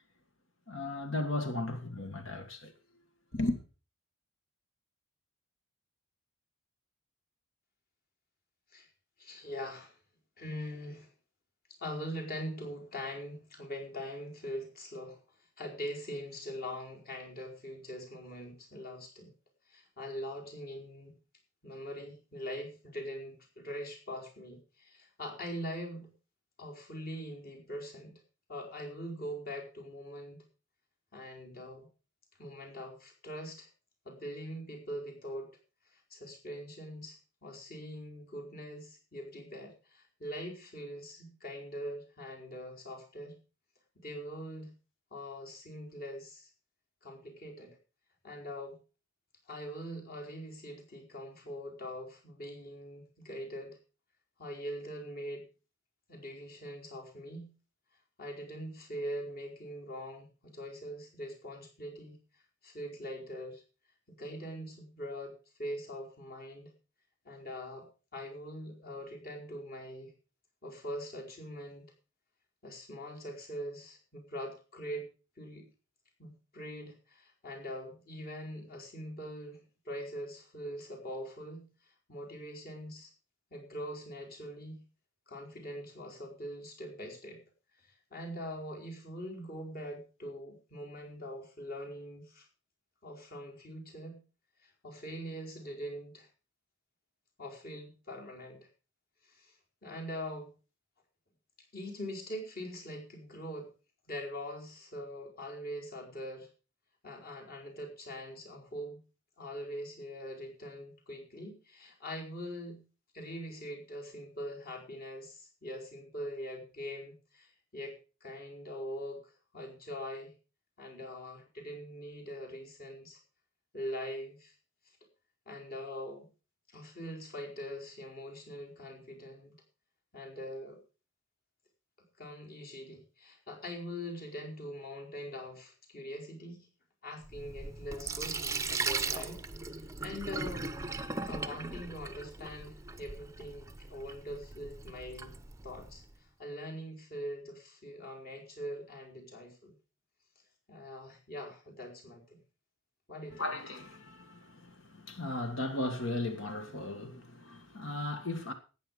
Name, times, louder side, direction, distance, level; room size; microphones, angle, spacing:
voice 1, 0.7-2.7 3.3-3.6 153.3-158.5, left 2 dB, 65° left, 1.7 m, -36 dB
voice 2, 9.2-10.0 10.4-11.1 11.8-15.2 15.6-19.3 19.7-21.2 21.6-26.1 26.6-28.2 28.5-30.4 31.1-31.9 32.4-33.7 34.0-35.5 35.9-43.4 43.9-44.7 45.1-46.5 47.0-47.8 48.2-48.8 49.5-53.8 54.4-55.5 56.1-57.5 58.2-63.6 64.1-66.7 67.2-70.1 70.6-71.8 72.6-75.1 75.4-75.7 76.2-83.1 83.5-84.8 85.3-87.4 87.8-92.5 93.0-94.2 94.6-96.3 97.4-98.7 99.2-99.6 99.8-100.5 101.7-103.7 104.1-106.5 107.0-109.0 109.4-112.8 113.1-120.3 120.8-123.2 123.7-124.5 125.5-126.3 126.7-129.5 130.1-130.8 132.2-136.7 137.0-140.7 141.3-145.4 145.6-149.8 150.7-152.4 153.1-153.5, equal, 45° left, 4.5 m, -43 dB
Sink (filling or washing), 137.2-146.0, right 4 dB, 15° right, 0.7 m, -38 dB
14.0 x 9.1 x 5.3 m
head